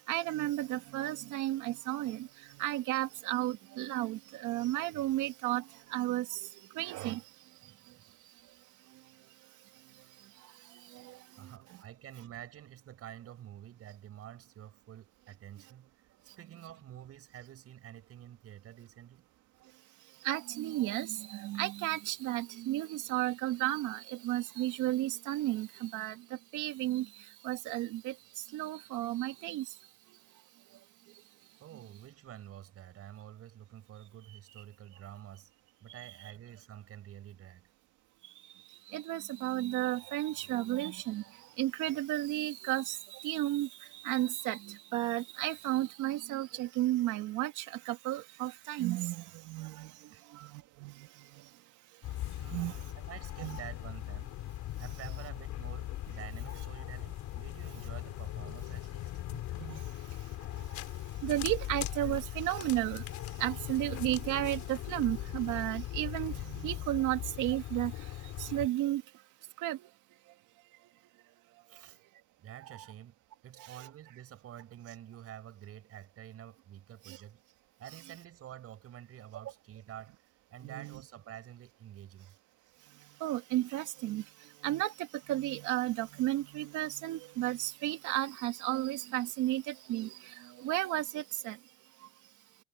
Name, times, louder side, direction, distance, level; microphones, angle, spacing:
voice 1, 0.1-2.3 2.6-5.6 5.9-6.4 6.7-7.2 11.0-11.1 20.2-26.2 26.5-27.1 27.4-28.1 28.5-29.7 38.9-41.2 41.6-49.9 50.3-51.1 52.5-52.7 53.4-53.6 59.3-59.8 61.2-63.0 63.4-67.9 68.4-69.0 69.6-69.8 72.7-72.9 73.8-73.9 77.1-77.2 80.6-81.0 83.2-84.2 84.6-91.6, right 15 dB, 80° right, 2.1 m, -33 dB
voice 2, 7.6-8.0 11.4-15.9 16.4-19.2 31.6-35.5 35.8-37.7 38.9-39.0 43.1-43.2 50.1-50.4 52.4-54.4 54.8-59.2 59.8-60.0 66.9-67.2 71.7-72.0 72.4-77.4 77.8-82.3, right 11 dB, 50° right, 7.5 m, -49 dB
sound 1, 52.0-68.7, left 14 dB, 70° left, 4.6 m, -40 dB
cardioid pair, 160°, 30 cm